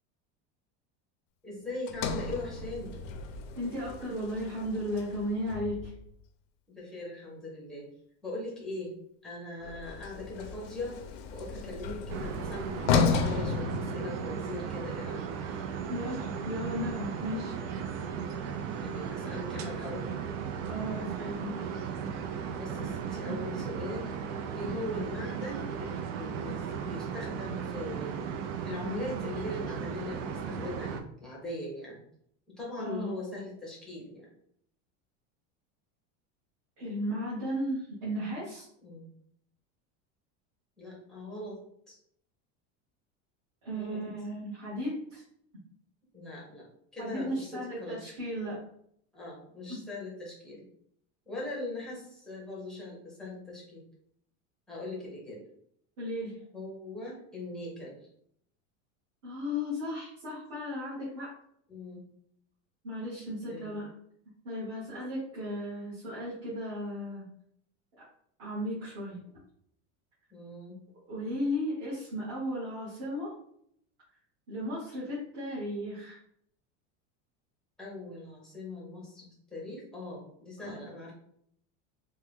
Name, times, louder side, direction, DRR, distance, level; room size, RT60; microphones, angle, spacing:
voice 1, 1.4-3.0 6.7-7.8 8.2-9.0 9.2-11.0 11.3-15.3 18.8-20.2 22.6-24.2 24.5-28.2 28.7-30.9 31.2-32.0 32.6-34.3 38.8-39.1 40.8-41.6 41.9-42.0 43.7-44.0 46.1-46.7 46.9-48.0 49.1-50.7 51.3-53.8 54.7-55.4 56.5-58.0 61.7-62.0 63.5-63.8 70.3-70.8 77.8-81.1, left 2 dB, ahead, -4 dB, 0.6 m, -40 dB
Sliding door, 1.9-6.1 9.6-14.6, left 5 dB, 80° left, 0.5 m, -33 dB
voice 2, 3.5-5.9 15.9-17.5 20.7-21.7 32.8-33.1 36.8-38.7 43.6-45.2 47.0-48.6 49.7-49.8 56.0-56.4 59.2-61.3 62.8-63.9 64.4-67.3 68.4-69.2 71.1-73.3 74.5-76.2 80.6-80.8, equal, 45° right, -9 dB, 1.4 m, -35 dB
sound 1, 12.1-31.0, right 7 dB, 80° right, 0.5 m, -36 dB
3.3 x 2.1 x 3.4 m, 0.69 s
cardioid pair, 175°, 36 cm